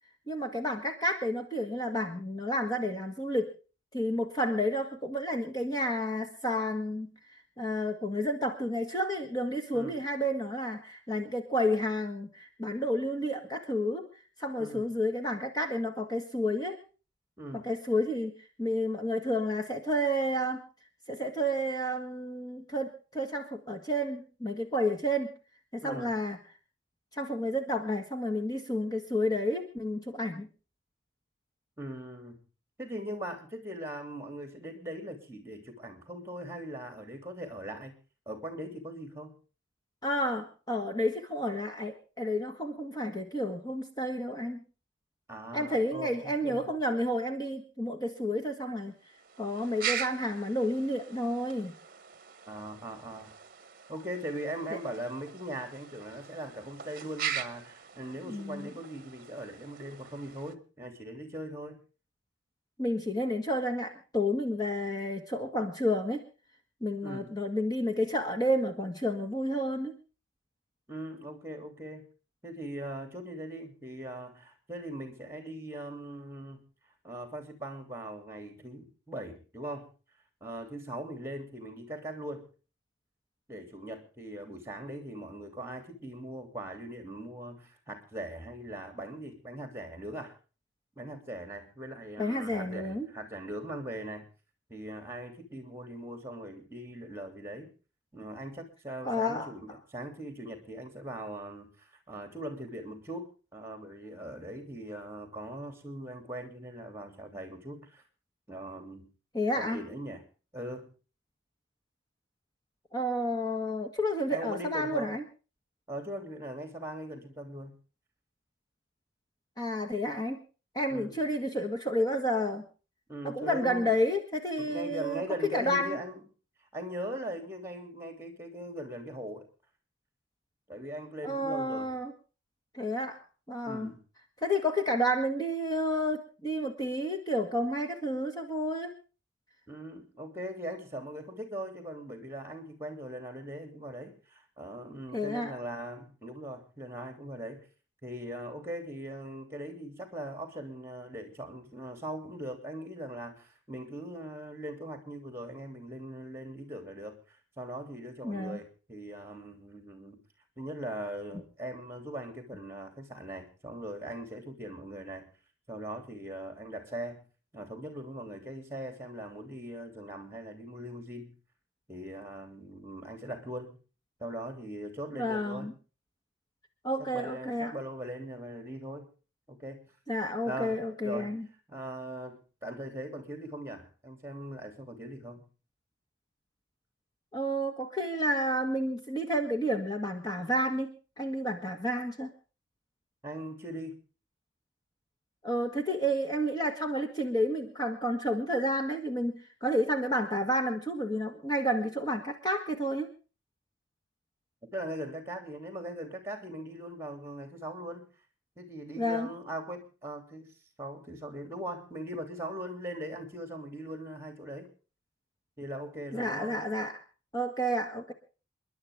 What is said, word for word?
Nhưng mà cái bản cắt cát đấy nó, kiểu như là, bản nó làm ra để làm du lịch, thì một phần đấy nó cũng vẫn là những cái nhà sàn, ờ, của người dân tộc từ ngày trước ấy. Đường đi xuống thì Ừm. hai bên nó là là những cái quầy hàng bán đồ lưu niệm các thứ, xong rồi Ừm. xuống dưới cái bản cắt cát đấy nó có cái suối ấy. Có Ừm. cái suối thì mình mọi người thường là sẽ thuê, a, sẽ sẽ thuê, ưm, thuê thuê trang phục ở trên, mấy cái quầy ở trên. Thế xong Ừm. là trang phục người dân tộc này, xong rồi mình đi xuống cái suối đấy, mình chụp ảnh. Ừm. Thế thì nhưng mà thế thì là mọi người sẽ đến đấy là chỉ để chụp ảnh không thôi, hay là ở đấy có thể ở lại? Ở quanh đấy thì có gì không? Ờ, ở đấy thì không ở lại, ở đấy nó không không phải cái kiểu homestay đâu anh. Em À, thấy ờ, ngày ô em nhớ kê. không nhầm thì hồi em đi mỗi cái suối thôi, xong rồi có mấy cái gian hàng bán đồ lưu niệm thôi. À, à, à. Ô kê, tại vì em em Đấy. bảo là mấy cái nhà thì anh tưởng là nó sẽ làm cả homestay luôn và, ừm, nếu mà xung quanh đấy Ừm. có gì thì mình sẽ ở lại đấy một đêm, còn không thì thôi, à, chỉ đến đấy chơi thôi. Mình chỉ nên đến chơi thôi anh ạ. Tối mình về chỗ quảng trường ấy, mình, ờ, Ừm. rồi mình đi mấy cái chợ đêm ở quảng trường nó vui hơn ấy. Ừm, ô kê, ô kê. Thế thì, ờ, chốt như thế đi, thì, ờ, thế thì mình sẽ đi, ưm, ờ, Phan Xipang vào ngày thứ Bảy, đúng không? Ờ, thứ Sáu mình lên thì mình đi Cát Cát luôn. Để Chủ nhật thì, ờ, buổi sáng đấy thì mọi người có ai thích đi mua quà lưu niệm, mua hạt dẻ hay là bánh gì? Bánh hạt dẻ nướng à? Bánh hạt dẻ này, với lại, Bánh hạt ừm, dẻ hạt dẻ nướng. hạt dẻ nướng mang về này, thì, à, ai thích đi mua đi mua xong rồi đi lượn lờ gì đấy. Ờ, anh chắc sa sáng Chủ Có. nhật sáng thi Chủ nhật thì anh sẽ vào, ờ, ờ, Trúc Lâm Thiền Viện một chút, ờ, bởi vì ở đấy thì, ờ, có sư anh quen cho nên là vào chào thầy một chút. Ờm, Thế còn gì ạ? nữa nhỉ? Ừ. Ờ, Trúc Lâm Thiền Viện Em có ở muốn đi Sa Pa cùng luôn hả không? anh? Ờ, Trúc Lâm Thiền Viện ở ngay Sa Pa, ngay gần trung tâm luôn. À, thế hả anh? Em thì Ừm. chưa đi cái chỗ chỗ đấy bao giờ. Nó Ừm, cũng chỗ đấy gần gần nó đấy, thế thì ngay gần ngay có khi gần cả cái hình như đoàn anh anh nhớ là hình như ngay ngay cái cái cái gần gần cái hồ ấy. Tại vì anh lên Ờ, cũng lâu rồi. thế ạ? Ờ. Ừm. Thế thì có khi cả đoàn mình đi, ơ, đi một tí, kiểu, cầu may các thứ cho vui. Ừm, ô kê, thì anh chỉ sợ mọi người không thích thôi, chứ còn bởi vì là anh thì quen rồi, lần nào lên đấy anh cũng vào đấy. Ờ, ừm, cho Thế nên rằng ạ? là đúng rồi, lần nào anh cũng vào đấy. Thì, ờ, ô kê, thì, ờ, cái đấy thì chắc là option, ờ, để chọn, ờ, sau cũng được. Anh nghĩ rằng là mình cứ, ơ, lên kế hoạch như vừa rồi anh em mình lên lên ý tưởng là được. Sau đó thì đưa cho mọi người, Dạ. thì, ờm, thứ nhất là em giúp anh cái phần, ờ, khách sạn này, xong rồi anh sẽ thu tiền mọi người này. Sau đó thì, ờ, anh đặt xe, ờ, thống nhất luôn với mọi người cái xe xem là muốn đi, ơ, giường nằm hay là đi mua limousine, thì, ờ, ừm, anh sẽ đặt luôn. Sau đó thì chốt lên đường thôi. Vâng. Ô Xách kê, ba ô lê kê xách ba ạ. lô và lên và đi thôi. Ô kê. Dạ, ô kê, Ờ, ô kê rồi, anh. ờ, tạm thời thế còn thiếu gì không nhỉ? Anh xem lại xem còn thiếu gì không? Ờ, có khi là mình sẽ đi thêm cái điểm là bản Tả Văn đi. Anh đi bản Tả Văn chưa? Anh chưa đi. Ờ, thế thì, ì, em nghĩ là trong cái lịch trình đấy mình còn còn trống thời gian đấy, thì mình có thể đi thăm cái bản Tả Văn này một chút, bởi vì nó cũng ngay gần cái chỗ bản Cát Cát kia thôi ấy. Tức là ngay gần Cát Cát thì nếu mà ngay gần Cát Cát thì mình đi luôn vào ngày thứ Sáu luôn. Thế thì đi, Vâng. ơ, à, quên, ờ, thứ Sáu thứ Sáu đến đúng rồi, mình đi vào thứ Sáu luôn, lên đấy ăn trưa xong mình đi luôn hai chỗ đấy, thì là ô kê rồi, đúng Dạ, không? dạ, dạ. Ô kê ạ, ô kê.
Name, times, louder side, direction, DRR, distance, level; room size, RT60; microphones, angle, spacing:
voice 1, 0.3-3.5 3.9-14.0 14.4-16.8 17.5-20.6 21.1-25.3 25.7-26.4 27.1-30.5 40.0-44.6 45.5-48.9 49.4-51.7 58.2-58.7 62.8-66.2 66.8-69.9 92.2-93.1 99.0-99.5 109.3-109.8 112.9-115.2 119.6-120.4 120.7-122.6 123.2-125.2 125.5-126.0 131.2-132.1 132.7-133.2 133.5-133.9 134.4-138.9 145.1-145.6 158.2-158.6 175.1-175.7 176.8-177.7 180.1-181.5 187.3-192.3 195.4-199.3 199.6-203.1 209.0-209.3 216.1-217.0 217.3-218.1, equal, 20° left, 4 dB, 1.7 m, -30 dB
voice 2, 31.8-32.4 32.8-37.9 38.3-39.4 45.3-46.7 52.5-53.3 53.9-61.8 67.0-67.3 70.9-72.0 72.4-76.6 77.0-79.9 80.4-82.5 83.5-90.3 91.0-94.3 94.7-97.7 98.1-108.0 108.5-109.1 109.6-110.3 110.5-110.9 114.3-115.1 115.9-117.7 120.9-121.2 123.1-123.9 124.6-126.2 126.7-129.4 130.7-131.9 133.6-134.0 139.7-147.7 148.0-160.2 160.6-165.3 165.7-167.2 167.5-171.3 171.9-173.8 174.2-175.7 177.0-179.1 179.5-179.8 180.4-181.3 181.7-185.5 193.2-194.0 204.7-208.1 208.6-210.5 210.8-214.7 215.6-216.6, right 1 dB, 15° right, 7 dB, 2.9 m, -40 dB
sound 1, 49.0-60.6, right 8 dB, 50° right, 1.0 m, -41 dB
28.5 x 11.0 x 3.6 m, 0.36 s
head